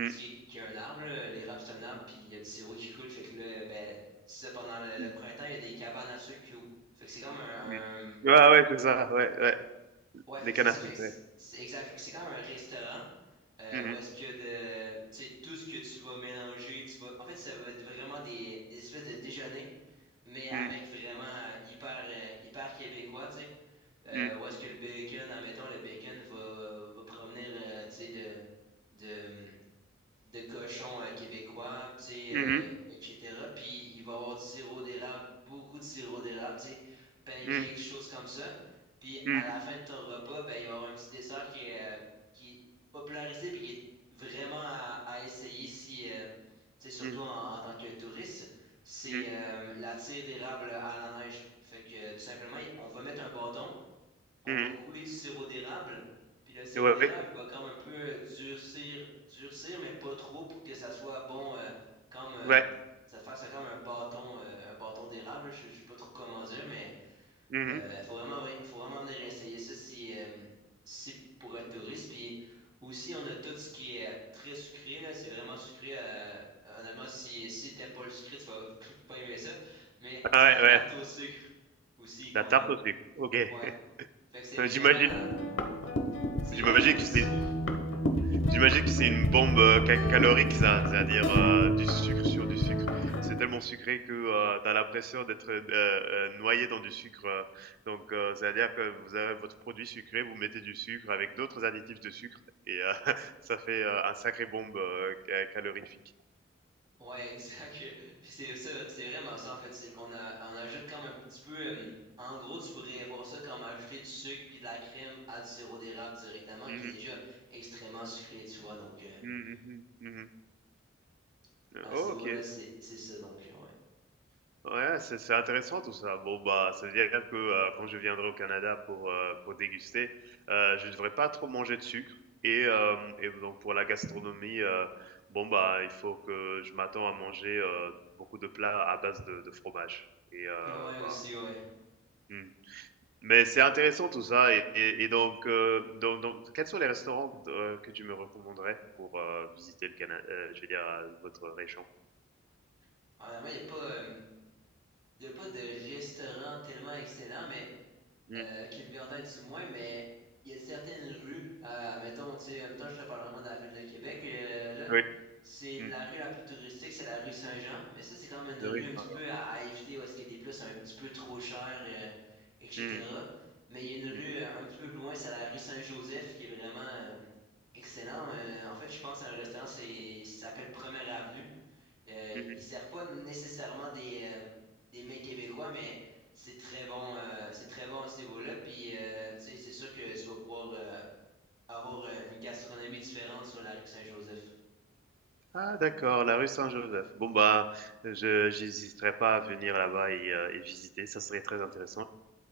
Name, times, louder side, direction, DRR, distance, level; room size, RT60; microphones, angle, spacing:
voice 1, 0.0-4.0 4.3-6.6 7.0-8.2 10.3-11.1 11.4-13.1 13.6-23.5 23.7-28.4 28.9-29.5 30.3-42.0 42.3-42.6 42.9-43.7 44.1-46.3 46.8-53.8 54.4-56.0 56.5-61.7 62.1-62.6 63.1-67.4 67.6-70.5 70.9-71.1 71.4-81.5 82.0-82.7 83.5-83.7 84.3-85.2 86.4-87.5 107.0-119.6 121.8-123.7 140.6-141.6 153.2-154.2 155.2-157.7 158.3-160.0 160.4-164.9 165.4-177.3 177.7-181.5 181.7-184.5 184.9-191.0 191.7-194.5, right 1 dB, 25° right, -3 dB, 2.7 m, -43 dB
voice 2, 8.2-9.6 10.1-11.1 13.7-14.0 20.5-20.7 24.1-24.3 32.3-32.6 37.4-37.7 39.3-39.4 47.0-47.2 49.1-49.3 54.5-54.8 56.8-57.1 62.4-62.6 67.5-67.8 80.3-80.8 82.3-83.7 84.6-85.1 86.5-87.2 88.5-102.3 102.7-105.9 116.7-116.9 119.2-120.3 121.7-122.4 124.6-130.1 130.5-132.0 132.4-137.9 138.5-139.4 139.7-140.0 140.3-141.2 142.3-142.9 143.2-151.2 151.4-151.8 158.3-158.4 164.9-165.0 165.8-165.9 168.6-169.2 172.8-173.0 174.1-174.2 182.3-182.6 195.5-202.0, right 7 dB, 50° right, 12 dB, 0.4 m, -30 dB
sound 1, 85.1-93.4, equal, 80° left, 0.9 m, -29 dB
12.5 x 8.1 x 2.2 m, 1.0 s
head